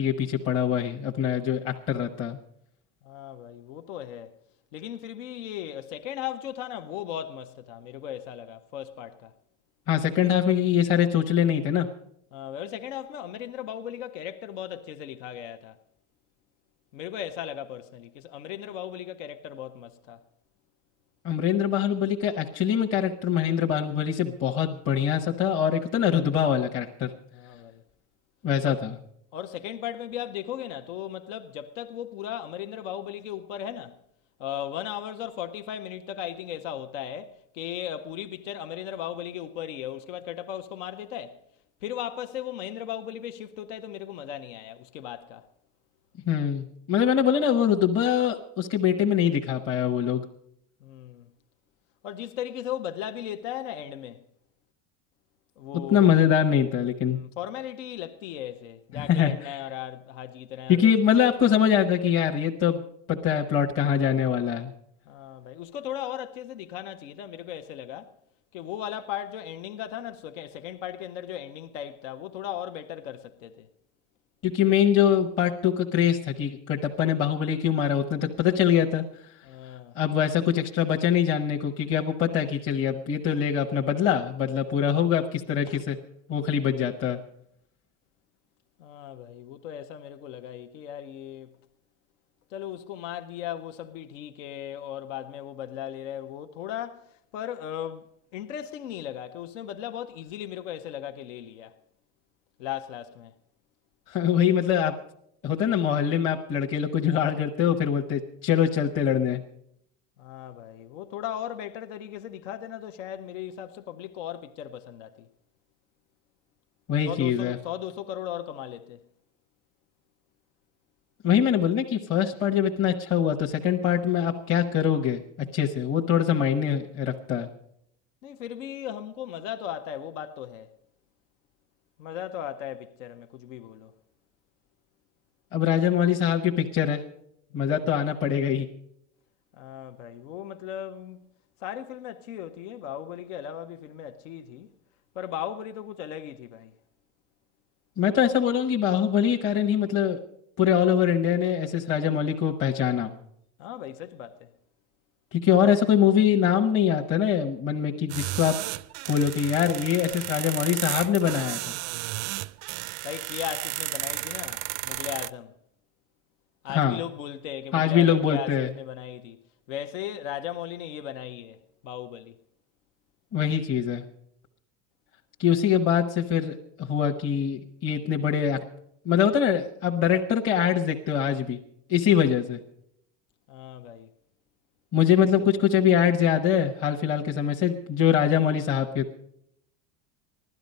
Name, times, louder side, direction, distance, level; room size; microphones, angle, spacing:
voice 1, 0.0-2.4 9.9-11.9 21.2-27.1 28.4-28.9 46.3-50.2 55.9-57.2 59.0-59.4 60.7-62.8 63.1-64.7 74.4-79.0 79.9-86.0 86.3-87.2 104.1-104.9 105.4-109.4 116.9-117.6 121.2-125.2 125.5-127.5 135.5-137.0 137.5-138.7 148.0-150.2 150.6-153.1 155.3-158.5 159.1-161.7 166.7-167.0 167.7-168.7 173.3-174.0 175.4-178.6 179.0-181.6 181.9-182.6 184.9-189.0, left 9 dB, 35° left, 1.0 m, -23 dB
voice 2, 3.0-4.3 4.7-9.3 12.3-15.8 16.9-20.2 27.3-27.8 28.7-28.8 29.3-34.0 34.4-41.4 41.8-45.5 50.8-51.3 52.0-54.2 55.6-56.1 57.1-60.9 65.1-68.1 68.5-73.7 79.4-80.0 85.6-85.8 88.8-91.6 92.5-98.0 98.3-101.7 102.6-103.3 110.2-115.3 117.0-119.0 128.2-130.7 132.0-133.9 137.5-137.9 139.5-141.2 141.6-144.7 145.1-146.7 153.6-154.5 163.0-165.5 166.6-169.4 169.7-171.6 171.8-172.4 183.5-184.1 185.5-185.6, left 11 dB, 90° left, 0.9 m, -37 dB
sound 1, 158.1-165.3, right 18 dB, 65° right, 0.5 m, -33 dB
16.0 x 12.0 x 5.4 m
supercardioid pair, 135°, 37 cm